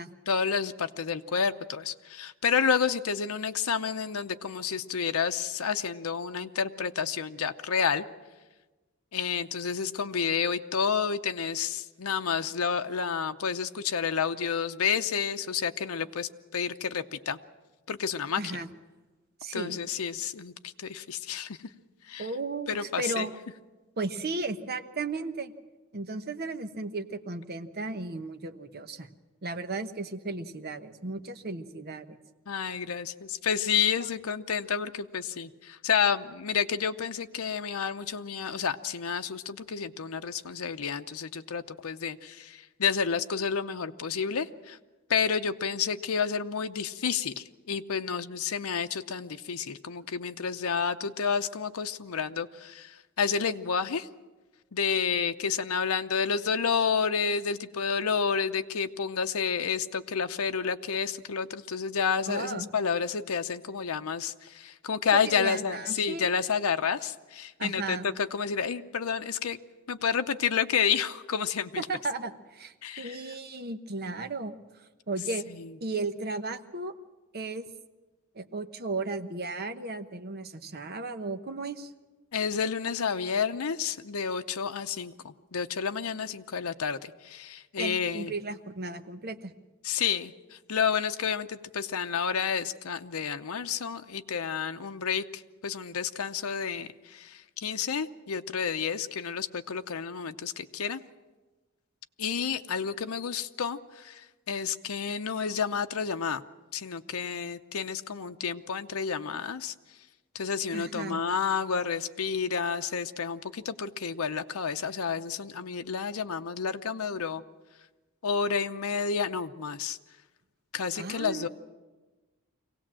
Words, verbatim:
todas las partes del cuerpo, todo eso. Pero luego si te hacen un examen en donde como si estuvieras haciendo una interpretación ya real, eh, entonces es con video y todo y tenés nada más la, la- puedes escuchar el audio dos veces, o sea que no le puedes pedir que repita, porque es una máquina. Ajá. Sí. Entonces sí es un poquito difícil, pero Uf, pasé. pero pues sí, exactamente. Entonces debes de sentirte contenta y muy orgullosa. La verdad es que sí, felicidades, muchas felicidades. Ay, gracias. Pues sí, estoy contenta porque pues sí. O sea, mira que yo pensé que me iba a dar mucho miedo, o sea, sí me da susto porque siento una responsabilidad, entonces yo trato pues de, de hacer las cosas lo mejor posible, pero yo pensé que iba a ser muy difícil y pues no se me ha hecho tan difícil, como que mientras ya tú te vas como acostumbrando a ese lenguaje de que están hablando de los dolores, del tipo de dolores, de que póngase esto, que la férula, que esto, que lo otro. Entonces ya esa- esas Ah, palabras se te hacen como ya más, como que, ay, ya las, a- cotidiana, sí, ya las sí. agarras y no te Ajá. toca como decir, ay, perdón, es que me puedes repetir lo que dijo como cien mil veces. Sí, claro. Oye, Sí. ¿y el trabajo es eh, ocho horas diarias, de lunes a sábado? ¿Cómo es? Es de lunes a viernes de ocho a cinco, de ocho de la mañana a cinco de la tarde. Tienes que cumplir la Eh, jornada completa. Sí, lo bueno es que obviamente te, pues, te dan la hora de, desca- de almuerzo y te dan un break, pues un descanso de quince y otro de diez que uno los puede colocar en los momentos que quiera. Y algo que me gustó es que no es llamada tras llamada, sino que tienes como un tiempo entre llamadas. Entonces así uno Ajá. toma agua, respira, se despeja un poquito porque igual la cabeza, o sea, a veces son, a mí la llamada más larga me duró hora y media, no más, casi que las dos. Ah,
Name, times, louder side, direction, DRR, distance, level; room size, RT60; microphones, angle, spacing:
voice 1, 0.3-8.0 9.1-17.4 17.9-18.6 19.5-21.6 22.1-22.3 22.7-23.3 32.5-44.8 45.1-54.1 54.7-69.6 69.9-71.9 72.8-73.2 75.6-75.7 82.3-88.3 89.8-101.0 102.2-106.4 106.7-109.7 110.3-117.4 118.2-120.0 120.7-121.5, left 6 dB, 85° left, 8 dB, 0.7 m, -30 dB
voice 2, 18.4-18.7 19.4-19.8 22.2-23.3 24.0-25.5 25.9-29.1 29.4-32.2 34.0-34.2 62.3-62.7 65.1-66.3 67.6-68.1 71.9-75.5 75.8-76.9 77.3-77.6 78.3-81.9 87.8-89.5 110.7-111.2 121.0-121.5, right 3 dB, 45° right, 8 dB, 1.1 m, -35 dB
23.5 x 17.5 x 7.5 m, 1.2 s
head